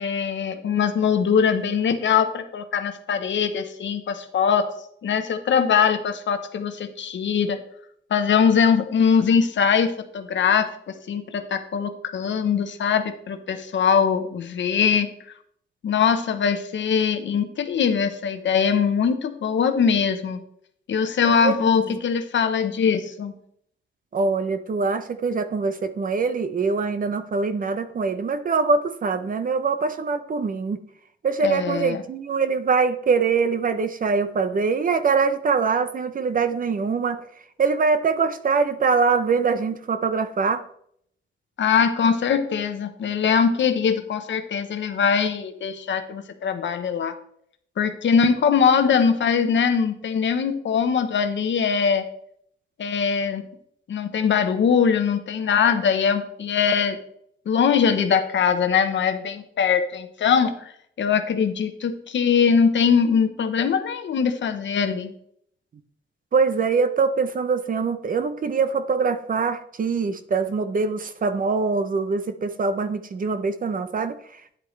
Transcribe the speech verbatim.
é, umas molduras bem legal para colocar nas paredes, assim, com as fotos, né? Seu trabalho, com as fotos que você tira, fazer uns, uns ensaios fotográficos, assim, para estar tá colocando, sabe? Para o pessoal ver. Nossa, vai ser incrível, essa ideia é muito boa mesmo. E o seu avô, o que que ele fala disso? Olha, tu acha que eu já conversei com ele? Eu ainda não falei nada com ele, mas meu avô, tu sabe, né? Meu avô é apaixonado por mim. Eu chegar com É, jeitinho, ele vai querer, ele vai deixar eu fazer. E a garagem tá lá, sem utilidade nenhuma. Ele vai até gostar de estar lá vendo a gente fotografar. ah, com certeza. Ele é um querido, com certeza ele vai deixar que você trabalhe lá. Porque não incomoda, não faz, né? Não tem nenhum incômodo ali, é, é, não tem barulho, não tem nada, e é, e é longe ali da casa, né? Não é bem perto. Então, eu acredito que não tem problema nenhum de fazer ali. Pois é, eu estou pensando assim, eu não, eu não queria fotografar artistas, modelos famosos, esse pessoal mais metidinho, uma besta não, sabe?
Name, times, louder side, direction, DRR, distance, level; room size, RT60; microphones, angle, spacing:
voice 1, 0.0-4.7 5.0-7.6 8.1-15.1 15.8-20.4 20.9-23.3 31.4-32.0 41.6-47.2 47.8-52.0 52.8-53.4 53.9-57.0 57.5-60.7 61.0-65.1, left 6 dB, 70° left, 8 dB, 0.9 m, -22 dB
voice 2, 21.4-22.0 24.1-30.8 31.2-37.2 37.6-40.6 66.3-74.2, right 5 dB, 45° right, 11 dB, 0.6 m, -23 dB
9.9 x 8.0 x 3.2 m, 0.68 s
wide cardioid pair, 160°, 20 cm